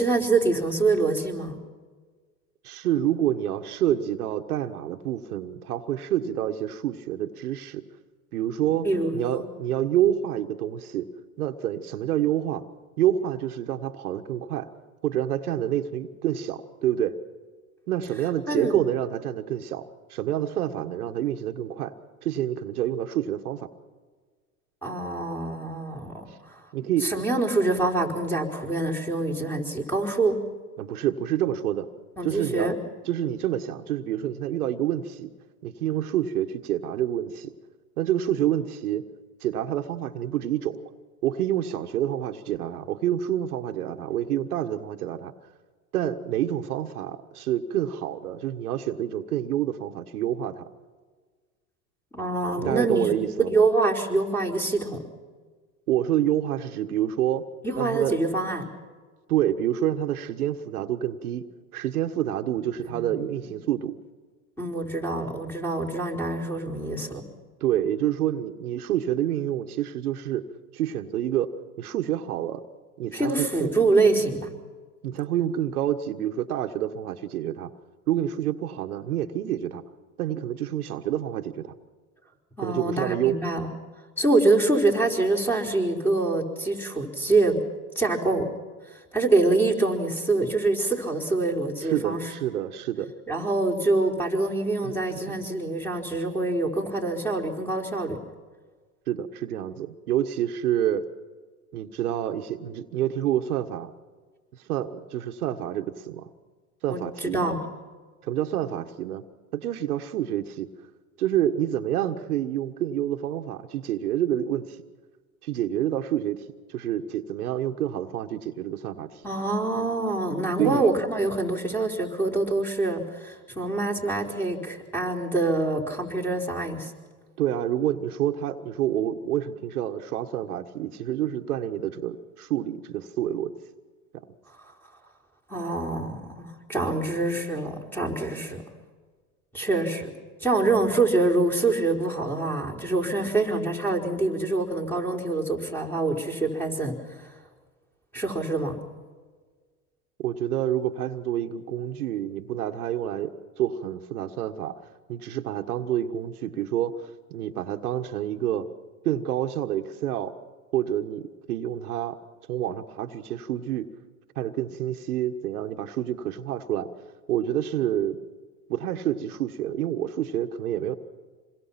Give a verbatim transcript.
计算机的底层思维逻辑吗？是，如果你要涉及到代码的部分，它会涉及到一些数学的知识，比如说比如你要你要优化一个东西，那怎什么叫优化？优化就是让它跑得更快，或者让它占的内存更小，对不对？那什么样的结构能让它占得更小？什么样的算法能让它运行得更快？这些你可能就要用到数学的方法。哦，你可以，什么样的数学方法更加普遍的适用于计算机？高数？呃，不是不是这么说的，统计就是你要学？就是你这么想，就是比如说你现在遇到一个问题，你可以用数学去解答这个问题。那这个数学问题解答它的方法肯定不止一种，我可以用小学的方法去解答它，我可以用初中的方法解答它，我也可以用大学的方法解答它。但哪一种方法是更好的？就是你要选择一种更优的方法去优化它。哦，你大概懂我的那你说意思了吗？的优化是优化一个系统，我说的优化是指，比如说优让它的，化它的解决方案。对，比如说让它的时间复杂度更低，时间复杂度就是它的运行速度。嗯，我知道了，我知道，我知道你大概说什么意思了。对，也就是说你你数学的运用其实就是去选择一个你数学好了，你是一才会更个辅助类型吧？你才会用更高级，比如说大学的方法去解决它。如果你数学不好呢，你也可以解决它，但你可能就是用小学的方法解决它，可能就哦，不我大概是那么优。明白了。所以我觉得数学它其实算是一个基础架架构，它是给了一种你思维，就是思考的思维逻辑是的，方式，是的，是的，然后就把这个东西运用在计算机领域上，其实会有更快的效率，更高的效率。是的，是这样子。尤其是你知道一些，你知你有听说过算法，算就是算法这个词吗？算我知法题。道，什么叫算法题呢？它就是一道数学题，就是你怎么样可以用更优的方法去解决这个问题，去解决这道数学题，就是解怎么样用更好的方法去解决这个算法题。哦，难所以你怪我看到有很多学校的学科都都是什么 mathematics and computer science。对啊，如果你说他，你说我我为什么平时要刷算法题，其实就是锻炼你的这个数理这个思维逻辑，这样子。哦，长知识了，长知识了。确实，像我这种数学，如果数学不好的话，就是我数学非常差，差到一定地步，就是我可能高中题我都做不出来的话，我去学 Python 是合适的吗？我觉得如果 Python 作为一个工具，你不拿它用来做很复杂算法，你只是把它当做一个工具，比如说你把它当成一个更高效的 Excel，或者你可以用它从网上爬取一些数据，看着更清晰，怎样你把数据可视化出来，我觉得是不太涉及数学的，因为我数学可能也没有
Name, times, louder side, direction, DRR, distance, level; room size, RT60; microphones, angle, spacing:
voice 1, 0.0-1.6 8.6-9.5 18.5-18.8 24.8-26.3 27.0-30.4 32.2-32.7 52.1-53.1 53.4-55.0 57.6-58.6 62.8-63.1 64.6-67.2 73.1-74.5 82.6-83.7 84.2-87.6 87.9-88.5 89.1-92.3 93.3-98.2 106.9-107.6 119.2-126.9 135.5-138.6 139.5-140.1 140.4-147.0 148.1-148.8, right 2 dB, 5° left, 1 dB, 4.7 m, -25 dB
voice 2, 2.6-7.8 8.3-8.9 9.1-11.1 11.4-12.7 13.0-14.7 15.0-17.2 17.9-21.9 22.2-23.7 26.7-27.1 30.8-31.9 32.2-32.7 33.0-35.3 35.6-37.5 38.0-39.1 39.4-40.8 41.2-45.3 45.9-50.7 52.6-53.6 55.9-57.5 57.8-58.2 59.3-61.4 61.7-63.9 67.6-70.5 70.7-72.6 73.0-73.7 75.0-77.7 78.1-79.8 80.2-81.7 82.6-83.4 91.9-93.1 94.8-95.4 99.1-101.1 101.7-103.9 104.7-106.3 106.8-107.4 108.2-109.2 109.5-110.7 111.2-114.8 115.4-116.4 116.7-119.2 120.6-120.9 127.4-133.5 140.7-140.8 150.2-154.8 155.1-158.7 159.0-160.4 160.7-162.2 162.5-163.9 164.3-166.9 167.3-168.2 168.7-171.0, right 11 dB, 80° right, 6 dB, 1.6 m, -28 dB
27.5 x 22.0 x 5.9 m, 1.4 s
hypercardioid pair, 105°, 44 cm